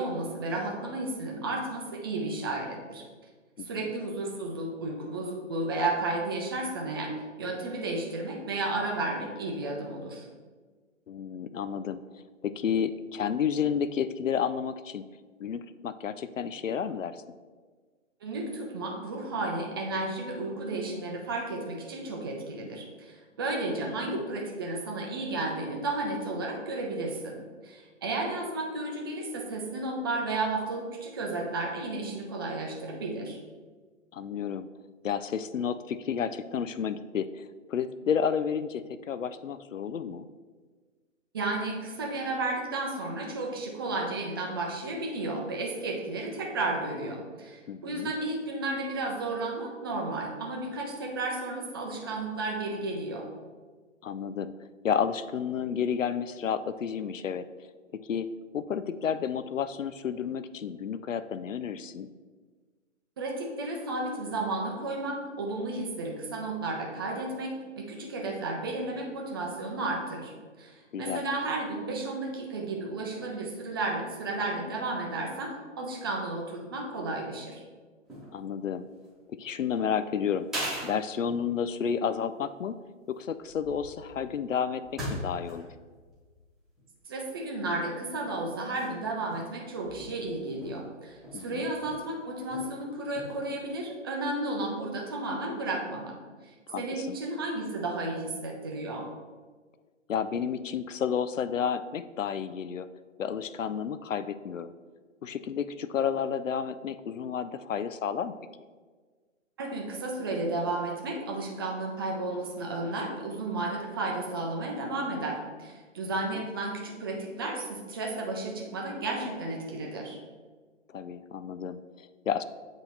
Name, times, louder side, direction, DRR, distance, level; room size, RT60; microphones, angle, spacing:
voice 1, 0.0-3.0 3.6-10.3 18.2-33.4 41.3-53.3 63.2-77.6 87.1-96.2 96.4-99.1 109.6-120.2, right 2 dB, 20° right, -1 dB, 0.5 m, -33 dB
voice 2, 3.6-3.9 11.1-12.0 12.4-15.1 15.4-17.2 23.8-24.2 34.1-34.7 35.0-40.3 47.7-48.1 54.0-54.5 54.8-57.5 58.1-58.3 58.5-62.1 70.9-71.2 78.3-78.9 79.3-82.7 83.1-85.7 91.3-91.7 96.7-97.2 100.1-102.9 103.2-104.7 105.2-108.3 116.3-116.4 120.9-122.4, left 7 dB, 75° left, 13 dB, 0.5 m, -31 dB
sound 1, 78.1-78.4 78.7-79.2 79.7-79.8 80.5-81.0 81.6-81.8 82.2-82.3 83.4-85.7 86.0-87.3 87.7-87.9 88.5-88.9 89.2-89.6 89.8-92.1 92.5-92.8 93.0-93.4, equal, ahead, 1.2 m, -40 dB
7.8 x 3.0 x 4.1 m, 1.5 s
figure-of-eight pair, 130°, 38 cm